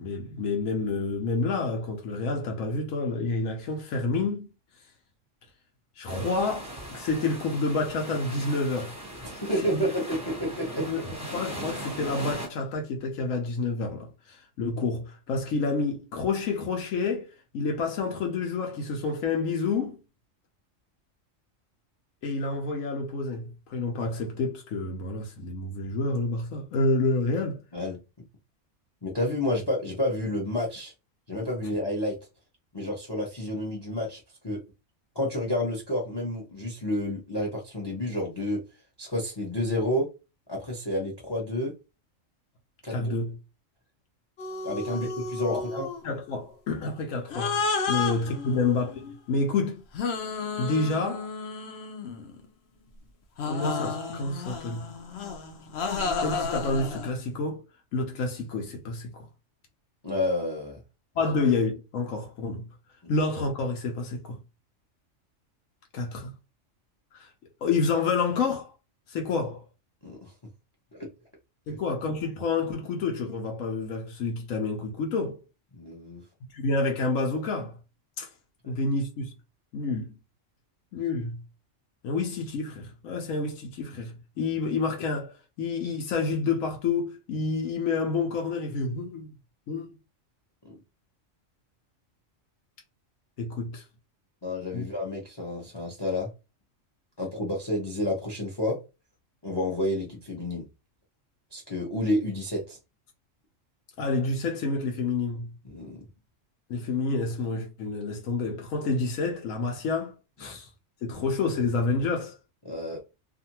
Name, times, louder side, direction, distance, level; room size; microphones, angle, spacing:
voice 1, 0.0-4.5 6.0-9.0 9.7-9.8 10.9-17.3 17.5-20.0 22.2-27.6 42.9-43.4 44.9-45.0 45.5-48.9 49.3-49.8 50.6-51.3 53.4-54.9 56.2-57.6 57.9-59.3 61.2-62.6 63.1-64.4 65.9-66.3 67.1-67.3 67.6-68.7 69.1-69.6 71.7-75.4 76.5-77.8 78.2-78.3 78.7-79.3 79.7-80.1 80.9-81.4 82.0-89.3 89.7-89.9 93.4-93.8 94.7-94.8 104.0-105.5 106.7-110.7 111.0-112.3, left 3 dB, 85° left, 1.1 m, -29 dB
sound 1, 6.1-12.5, right 1 dB, 5° right, 0.7 m, -39 dB
voice 2, 9.2-10.9 27.7-28.0 29.0-30.9 31.3-32.2 32.7-34.6 35.1-38.6 39.0-40.1 40.5-41.7 42.8-43.1 44.6-45.9 47.9-48.0 60.0-60.8 63.0-63.1 70.0-70.3 71.0-71.1 71.7-71.8 75.7-76.2 90.6-90.7 94.4-96.3 97.2-98.8 99.4-100.7 101.5-102.8 105.6-106.1 112.6-113.0, left 1 dB, 30° left, 0.5 m, -30 dB
sound 2, 44.4-46.1 47.3-49.1 49.9-52.5 53.4-57.1, left 4 dB, 60° left, 0.8 m, -32 dB
2.5 x 2.4 x 2.8 m
omnidirectional pair, 1.3 m